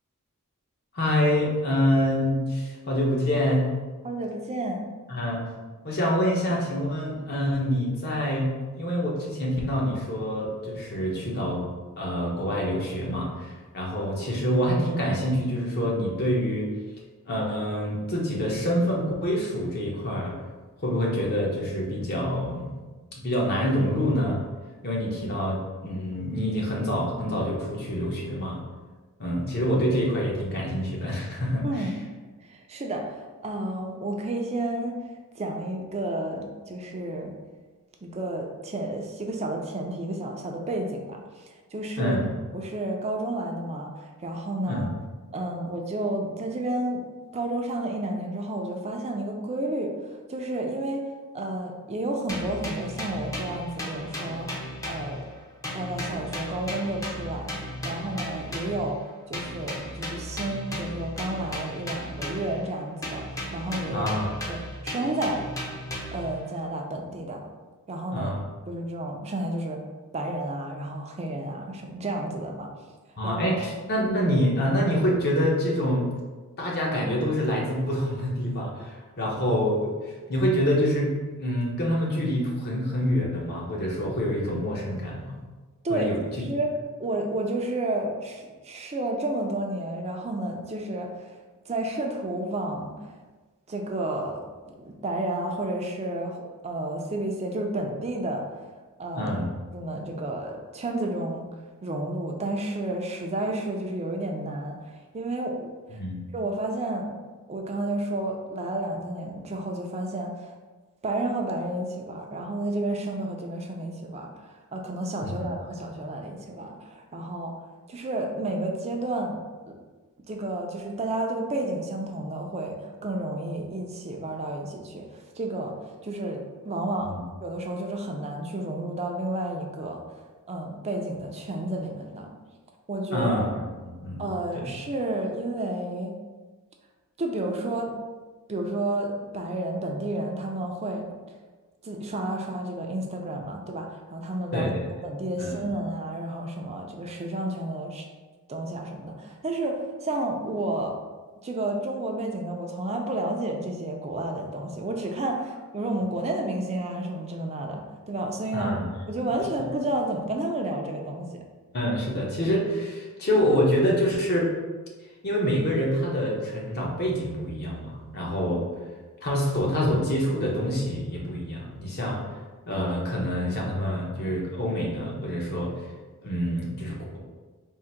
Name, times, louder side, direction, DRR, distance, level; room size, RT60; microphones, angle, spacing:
voice 1, 0.9-3.6 5.1-5.5 5.8-11.6 12.0-16.7 17.3-20.3 20.8-22.7 23.1-24.4 24.8-28.6 29.2-31.9 42.0-42.3 44.7-44.9 63.9-64.3 68.1-68.4 73.2-76.1 76.6-79.9 80.3-81.1 81.4-85.4 85.9-86.2 99.1-99.5 105.9-106.2 115.2-115.5 127.1-127.2 133.1-134.2 134.5-134.8 144.5-144.9 145.4-145.6 158.5-158.8 161.7-164.5 165.2-168.6 169.2-172.2 172.7-175.7 176.2-177.2, equal, 45° left, -2 dB, 0.9 m, -26 dB
voice 2, 4.0-4.9 31.6-32.0 32.5-35.0 35.4-37.3 38.0-41.4 41.7-42.2 42.5-44.9 45.3-47.0 47.3-51.0 51.3-54.5 54.9-55.3 55.7-57.6 57.8-59.0 59.3-64.1 64.5-65.4 66.1-67.4 67.9-68.4 68.7-69.8 70.1-72.7 73.2-73.4 85.8-86.1 86.4-86.7 87.0-91.1 91.7-93.0 93.7-98.5 99.0-99.4 99.7-101.5 101.8-104.8 105.1-105.6 106.3-107.1 107.5-110.3 111.0-114.3 114.7-117.5 117.9-119.4 119.7-119.8 120.3-125.8 126.0-130.0 130.5-132.3 132.9-133.4 134.2-136.2 137.2-137.9 138.5-141.1 141.8-144.7 145.0-148.0 148.5-151.0 151.4-158.8 159.1-161.3 168.4-168.5, right 1 dB, 30° right, 2 dB, 0.5 m, -31 dB
Deep House, 52.3-55.4 55.6-58.9 59.3-62.7 63.0-66.3, equal, 15° left, 0.6 m, -35 dB
3.7 x 2.6 x 4.4 m, 1.3 s
head